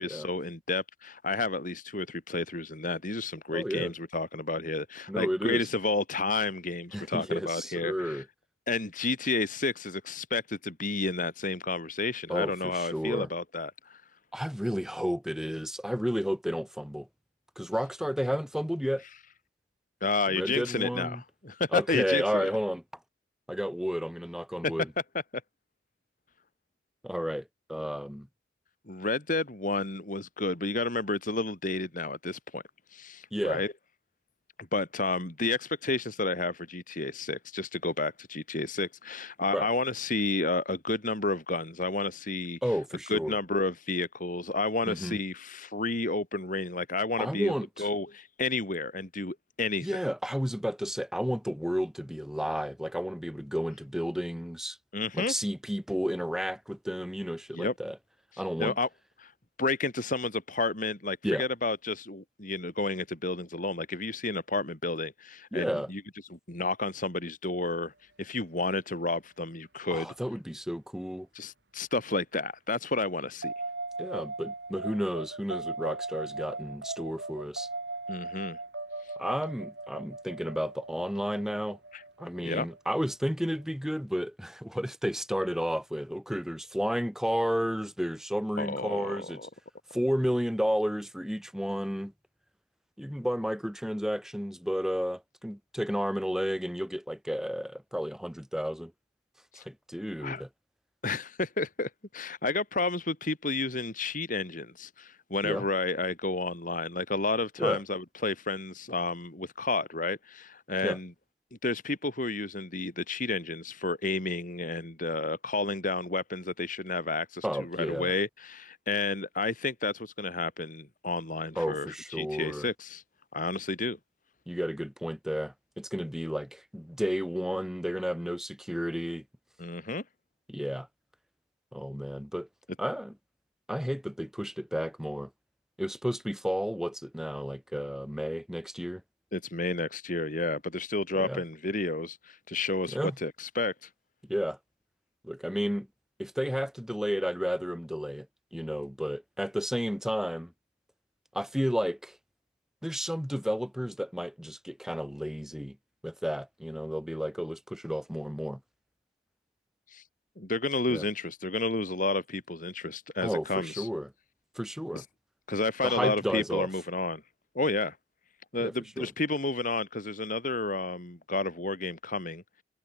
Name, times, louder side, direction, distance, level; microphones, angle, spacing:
voice 1, 0.0-8.2 8.7-14.0 20.0-22.5 24.6-24.7 28.9-32.6 32.9-33.7 34.7-42.6 43.1-47.5 47.8-49.9 54.9-55.3 57.5-57.7 58.6-58.9 59.2-59.3 59.6-66.0 66.3-67.9 68.2-70.1 71.3-73.5 78.1-78.6 81.9-82.0 82.4-82.7 88.6-89.5 99.5-99.6 100.2-100.4 101.0-111.1 111.6-123.0 123.3-124.0 129.6-130.0 139.3-143.9 159.9-160.0 160.4-163.9 164.9-165.0 165.5-167.2 167.6-168.0 168.5-172.4, left 3 dB, 45° left, 3.4 m, -31 dB
voice 2, 3.5-3.9 5.1-5.6 6.9-8.2 12.3-13.3 14.3-17.1 17.6-19.0 20.3-21.2 21.7-22.8 23.5-24.9 27.0-28.3 33.3-33.6 39.5-39.7 42.6-43.4 44.8-45.2 47.2-47.9 49.8-54.8 55.1-58.0 58.4-58.8 61.2-61.5 65.5-65.9 69.9-71.3 74.0-77.7 79.2-81.8 82.2-89.4 89.9-92.1 93.0-98.9 99.5-100.5 105.4-105.6 107.6-107.8 110.8-111.0 117.4-118.1 121.6-122.7 124.5-129.2 130.5-130.9 131.7-132.5 132.8-133.1 133.7-135.3 135.8-139.0 141.1-141.4 142.9-143.1 144.3-144.6 145.2-145.9 146.2-148.3 148.5-150.5 151.3-152.2 152.8-155.8 156.0-158.6 160.9-161.0 163.2-164.1 164.6-165.0 165.8-166.7 168.6-169.1, equal, 5° right, 5.7 m, -32 dB
sound 1, 73.4-83.6, right 3 dB, 65° right, 7.5 m, -39 dB
head